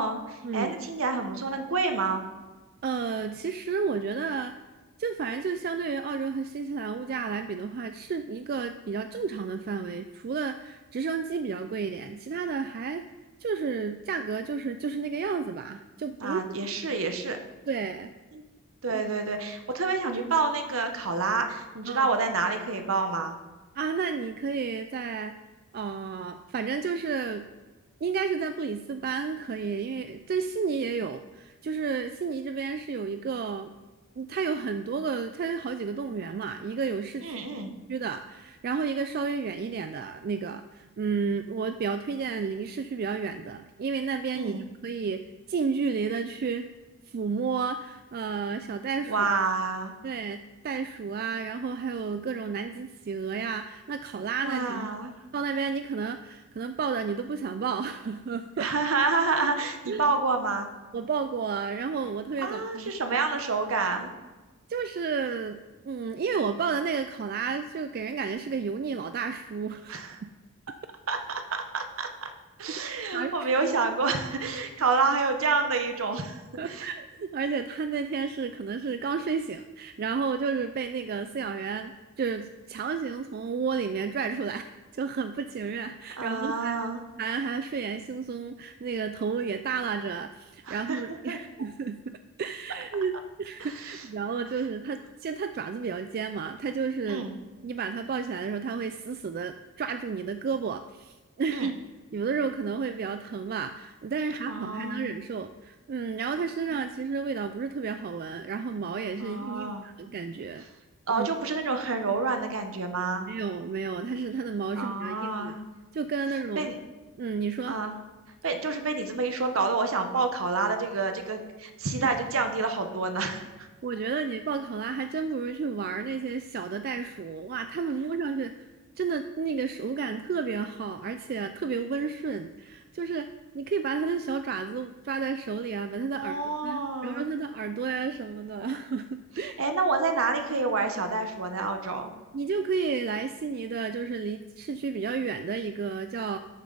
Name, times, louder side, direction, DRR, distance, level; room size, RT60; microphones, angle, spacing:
voice 1, 0.0-2.2 16.2-17.4 18.3-18.4 18.8-23.4 37.2-37.7 44.3-44.7 49.1-49.9 54.4-55.1 58.6-60.7 62.4-64.1 69.9-70.2 71.1-72.3 72.6-76.9 86.2-87.0 90.7-91.0 91.3-91.4 93.6-94.0 97.1-97.3 101.5-101.7 104.5-105.1 106.7-106.8 109.2-109.8 111.1-113.3 114.7-115.6 116.6-116.8 117.7-118.0 118.4-123.7 136.1-137.2 139.6-142.1, right 4 dB, 70° right, 6 dB, 0.9 m, -28 dB
voice 2, 2.8-4.5 5.0-13.0 13.4-16.7 17.7-18.1 18.9-19.0 21.8-22.1 23.7-25.4 25.7-27.5 28.0-33.7 34.2-37.4 37.7-46.7 47.1-49.3 50.0-54.9 55.3-58.8 59.9-60.1 60.9-63.2 64.7-65.6 65.9-70.3 73.1-73.5 76.6-86.7 87.2-97.3 97.6-101.8 102.1-110.6 111.1-111.3 113.3-115.6 115.9-116.7 117.2-117.8 122.0-122.1 123.8-128.7 129.0-133.3 133.5-139.6 142.3-146.4, right 5 dB, 45° right, 9 dB, 0.3 m, -31 dB
11.5 x 6.8 x 3.9 m, 1.3 s
head